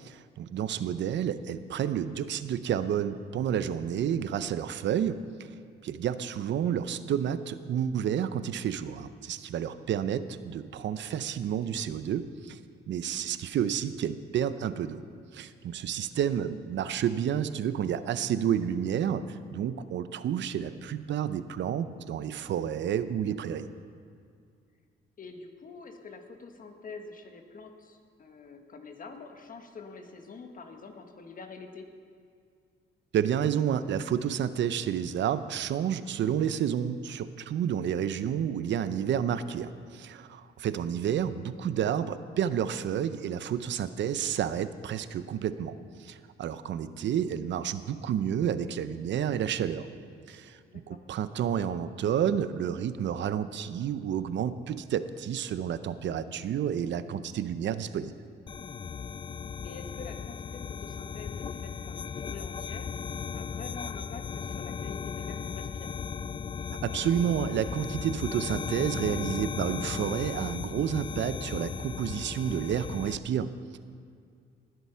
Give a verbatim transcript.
Donc, dans ce modèle, elles prennent le dioxyde de carbone pendant la journée grâce à leurs feuilles, puis elles gardent souvent leurs stomates ouverts quand il fait jour. C'est ce qui va leur permettre de prendre facilement du C O deux, mais c'est ce qui fait aussi qu'elles perdent un peu d'eau. Donc ce système marche bien, si tu veux, quand il y a assez d'eau et de lumière, donc on le trouve chez la plupart des plantes, dans les forêts ou les prairies. Et du coup, est-ce que la photosynthèse chez les plantes, euh, comme les arbres, change selon les saisons, par exemple entre l'hiver et l'été? Tu as bien raison, hein, la photosynthèse chez les arbres change selon les saisons, surtout dans les régions où il y a un hiver marqué. En fait, en hiver, beaucoup d'arbres perdent leurs feuilles et la photosynthèse s'arrête presque complètement. Alors qu'en été, elle marche beaucoup mieux avec la lumière et la chaleur. Donc, au printemps et en automne, le rythme ralentit ou augmente petit à petit selon la température et la quantité de lumière disponible. Et est-ce que la quantité de photosynthèse faite par une forêt entière a vraiment un impact sur la qualité de l'air qu'on respire? Absolument, la quantité de photosynthèse réalisée par une forêt a un gros impact sur la composition de l'air qu'on respire.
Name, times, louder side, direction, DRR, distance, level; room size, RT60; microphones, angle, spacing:
voice 1, 0.0-5.2 5.8-12.6 12.9-15.0 15.3-23.7 33.1-45.7 46.0-49.9 50.3-50.6 50.9-58.1 66.8-73.5, right 9 dB, 65° right, 12 dB, 0.7 m, -30 dB
voice 2, 15.9-16.2 25.2-31.9 37.7-38.0 50.7-51.0 59.6-62.9 63.3-66.0, left 4 dB, 45° left, 5 dB, 1.5 m, -46 dB
sound 1, 58.5-73.2, left 6 dB, 25° left, 0.3 m, -36 dB
19.5 x 7.9 x 5.7 m, 2.3 s
cardioid pair, 90°, 20 cm